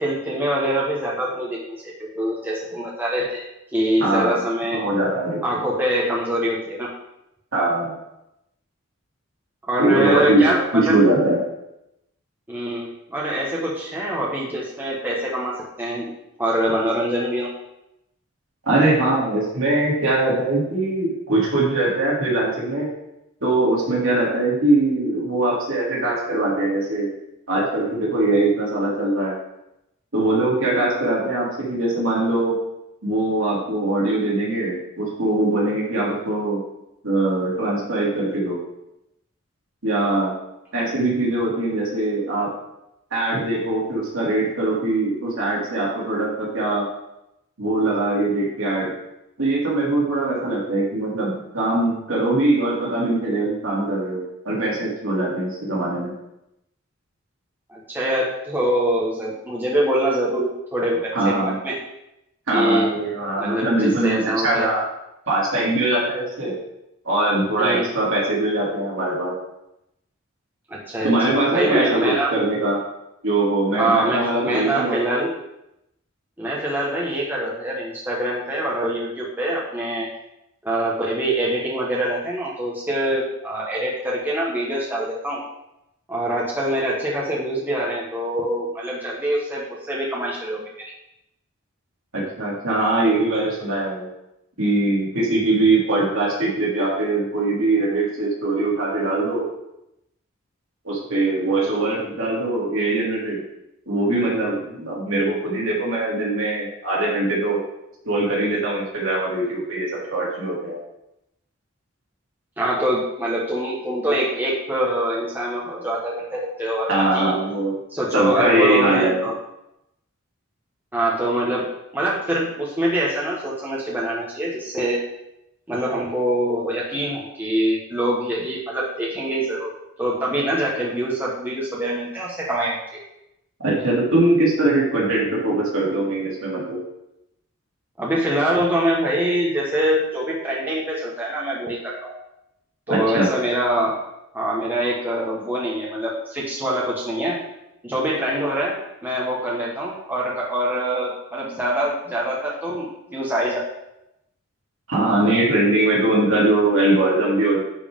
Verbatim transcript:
Film फ़िल्में वगैरह भी ज़्यादा तो नहीं देखनी चाहिए फिर तो जैसे तुम बता रहे थे कि ज़्यादा हाँ, समय तो हो जाता है फिर। आँखों पे कमज़ोरी होती है ना? हाँ। और फिर मतलब वही क्या इशू हो मतलब जाता है। हुँ, और ऐसे कुछ है हॉबी जिसमें पैसे कमा सकते हैं और मनोरंजन भी हो? अरे हाँ, इसमें क्या रहता है कि कुछ कुछ रहते हैं फ्रीलांसिंग में। तो उसमें क्या रहता है कि वो आपसे ऐसे टास्क करवाते हैं, जैसे आजकल तो देखो एआई इतना सारा चल रहा है। तो वो लोग क्या टास्क कराते हैं आपसे कि जैसे मान लो वो आपको ऑडियो दे देंगे, उसको वो बोलेंगे कि आप उसको ट्रांसक्राइब करके दो, या ऐसे भी चीजें होती हैं जैसे आप एड देखो फिर उसका रेट करो कि उस एड से आपका प्रोडक्ट का क्या वो लगा ये देख के ऐड। तो ये सब मेरे को थोड़ा वैसा लगता है कि मतलब काम करो भी और पता भी नहीं चलेगा कि काम कर रहे हो, और पैसे अच्छे हो जाते हैं इससे कमाने में। अच्छा यार तो ज़र मुझे भी बोलना ज़रूर थोड़े हाँ पैसे के हाँ। बारे में हाँ हाँ, कि हाँ, मतलब बिल्कुल जिससे ऐसा हो अच्छा कि था। पास टाइम भी हो जाता है इससे, और थोड़ा हुँ, एक्स्ट्रा पैसे भी हो जाते हैं हमारे पास। अच्छा है तुम्हारे चलो पास है भाई क्या मैं ऐसा मैं कुछ ना करने का जो हो? मैं अ, मैं मैं तुम्हारा मैं ना सजेशन बोलता हूँ। फ़िलहाल मैं फ़िलहाल भाई ये कर रहा था यार इंस्टाग्राम पे और यूट्यूब पे अपने अ, कोई भी एडिटिंग वगैरह रहते हैं ना तो उसके अ, एडिट करके ना वीडियोज़ डाल देता हूँ और आजकल मेरे अच्छे खासे व्यूज़ भी आ रहे हैं तो मतलब जल्दी उससे उससे भी कमाई शुरू होगी मेरी। अच्छा अच्छा, हाँ ये भी मैंने सुना है कि किसी की भी पॉडकास्ट क्लिप या फिर कोई भी रेडिट से स्टोरी उठा के डाल दो, उस पे वॉइस ओवर डाल दो एआई जनरेटेड, वो भी मतलब अब मेरे को खुद ही देखो, मैं दिन में आधे घंटे तो स्क्रॉल कर ही लेता हूँ इंस्टाग्राम और यूट्यूब पे, ये सब शॉर्ट्स जो होते हैं। हाँ तो मतलब तुम तुम तो एक एक अ, इंसान हो जो आधा घंटे देखते हो और हाँ बाकी हाँ, वो सोचो सबका अरबों यही लोग हाल हैं है। तो हाँ तो मतलब मतलब फिर उसमें भी ऐसा ना सोच समझ के बनाना चाहिए जिससे मतलब हमको यकीन हो कि लोग यही मतलब देखेंगे ही जरूर तो तभी ना जाके व्यूज सब व्यूज वगैरह मिलते हैं उससे कमाई होती है। अच्छा, तो तुम किस तरह के कंटेंट पे फोकस करते हो मेन इसमें मतलब? अभी फिलहाल तो मैं भाई जैसे जो भी ट्रेंडिंग पे चलता है ना मैं वही कर रहा हूँ तो अच्छा। ऐसा मेरा हाँ मेरा एक अ, वो नहीं है मतलब फिक्स्ड वाला कुछ नहीं है जो भी ट्रेंड हो रहा है मैं वो कर लेता हूँ और और अ, मतलब ज्यादा ज्यादातर तो व्यूज आ ही जाते हैं। हाँ नहीं, ट्रेंडिंग में तो उनका जो एल्गोरिदम भी होता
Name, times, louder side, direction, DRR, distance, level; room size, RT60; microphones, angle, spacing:
voice 1, 0.0-3.4 3.7-4.8 5.4-6.9 9.7-11.0 12.5-16.1 16.4-17.5 57.7-61.8 62.5-62.9 63.4-64.6 67.6-67.8 70.7-72.3 73.8-75.3 76.4-80.1 80.6-85.4 86.1-90.6 112.6-117.3 117.9-119.3 120.9-121.7 121.9-125.0 125.7-129.7 130.0-133.0 138.0-142.1 142.9-143.9 144.3-147.4 147.8-148.7 149.0-153.7, right 1 dB, 10° right, -5 dB, 1.3 m, -24 dB
voice 2, 4.0-4.4 4.7-5.6 7.5-7.9 9.8-11.4 18.7-22.9 23.4-27.1 27.5-29.3 30.1-32.5 33.0-36.6 37.0-38.6 39.8-40.3 40.7-42.5 43.1-46.9 47.6-48.9 49.4-56.1 61.1-61.5 62.5-64.8 65.3-66.5 67.0-69.4 71.0-72.8 73.2-75.0 92.1-94.1 94.6-99.5 100.8-103.4 103.9-107.6 108.0-110.8 116.9-117.7 118.1-119.2 133.6-136.8 142.9-143.3 154.9-157.6, right 2 dB, 70° right, -5 dB, 2.7 m, -21 dB
10.0 x 4.8 x 3.7 m, 0.86 s
head